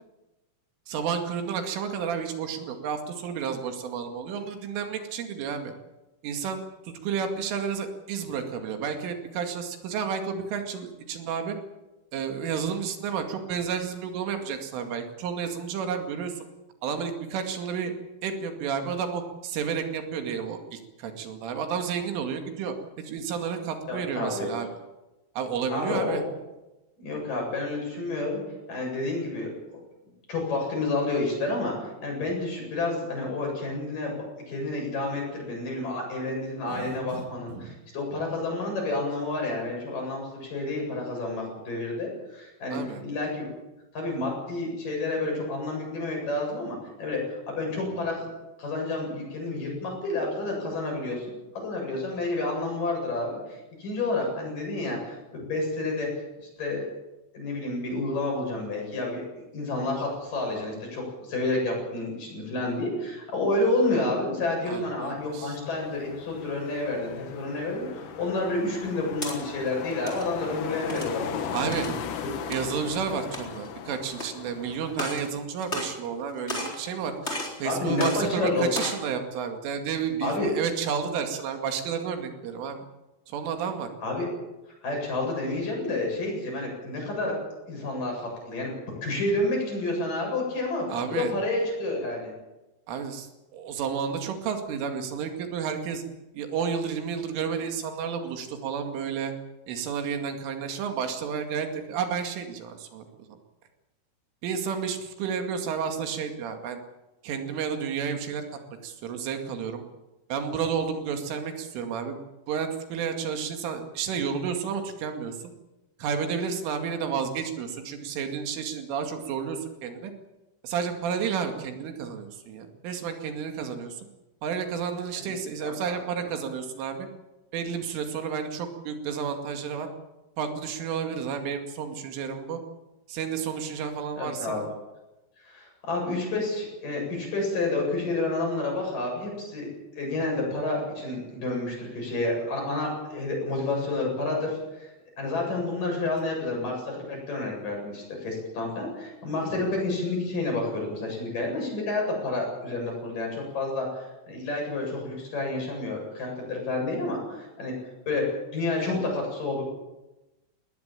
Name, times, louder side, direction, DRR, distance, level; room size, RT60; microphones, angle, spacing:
voice 1, 0.9-5.7 6.2-6.6 6.9-11.6 12.1-16.5 16.8-17.9 18.2-24.7 25.4-26.2 36.7-37.2 37.5-37.7 42.7-43.0 64.7-65.6 71.5-71.9 72.5-77.1 77.6-82.8 83.3-83.9 90.9-91.3 92.9-96.0 96.3-99.3 99.7-103.0 104.4-106.8 107.2-108.4 108.8-109.8 110.3-112.2 112.5-115.4 116.0-120.1 120.6-124.1 124.4-127.1 127.5-129.9 130.4-132.6 133.1-134.7, right 7 dB, 85° right, 5 dB, 4.8 m, -31 dB
voice 2, 23.9-24.5 25.7-26.2 27.0-28.4 28.7-29.5 30.3-34.2 34.5-43.5 43.9-48.3 48.6-51.3 51.5-56.9 57.3-59.2 59.5-71.7 77.6-78.6 80.2-80.5 84.0-84.3 84.8-87.4 87.7-88.7 89.0-92.3 125.2-125.3 125.6-126.2 134.2-134.6 135.4-157.7 158.1-159.6, left 2 dB, 45° left, 0 dB, 9.6 m, -30 dB
sound 1, 64.9-75.3, left 8 dB, 65° left, 2.3 m, -38 dB
sound 2, 68.8-69.4 69.9-70.2 70.9-71.2 71.7-72.0 72.5-72.6 73.2-73.7 74.2-74.3 74.9-75.3 75.6-76.2 76.5-76.8 77.2-77.6 78.0-78.2 78.6-79.0, left 1 dB, 15° left, 4.0 m, -33 dB
21.0 x 18.5 x 8.9 m, 1.0 s
omnidirectional pair, 5.5 m